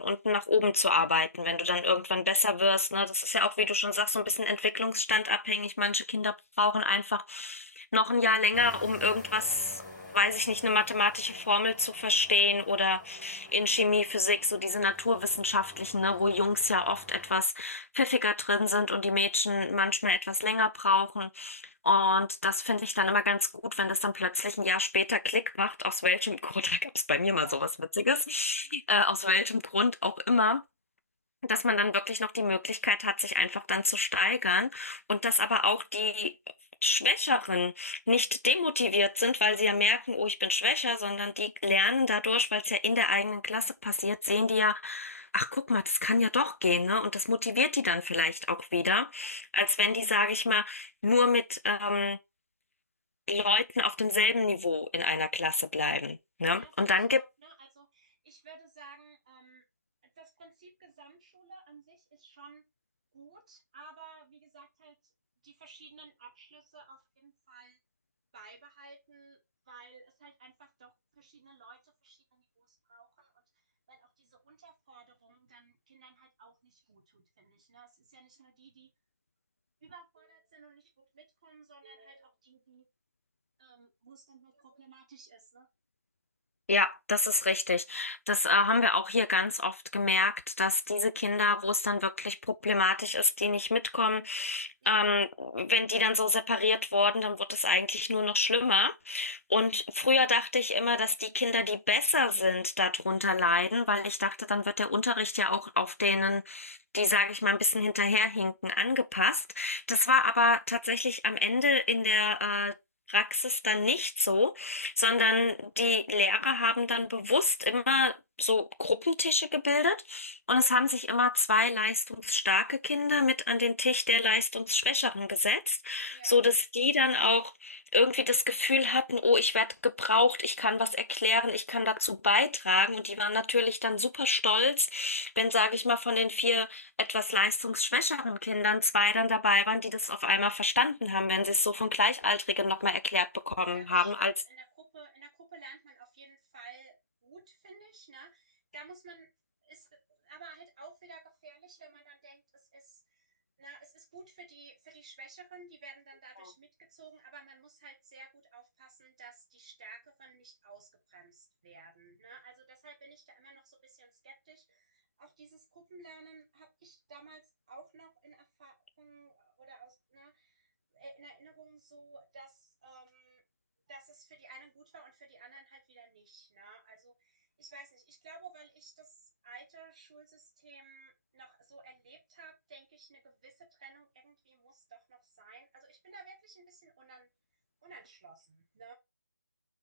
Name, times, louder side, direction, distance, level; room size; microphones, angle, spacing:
voice 1, 0.0-9.8 10.1-27.7 28.0-30.6 31.4-36.3 36.8-52.2 53.3-57.2 86.7-112.7 113.1-144.3, left 3 dB, 45° left, 0.4 m, -27 dB
sound 1, 8.5-17.3, left 2 dB, 5° left, 0.9 m, -48 dB
voice 2, 27.3-27.6 28.6-28.8 49.7-49.8 56.5-59.6 60.2-62.6 63.1-64.9 65.4-67.8 68.3-69.4 69.7-73.3 73.9-78.9 79.8-82.9 83.6-85.7 94.8-95.0 109.9-110.2 126.1-126.4 143.7-147.0 147.2-149.3 149.6-149.9 150.2-152.4 152.7-153.3 153.6-167.4 167.7-173.4 173.9-179.1 179.4-187.3 187.8-188.9, right 4 dB, 20° right, 1.3 m, -54 dB
4.4 x 4.3 x 5.3 m
figure-of-eight pair, 175°, 10 cm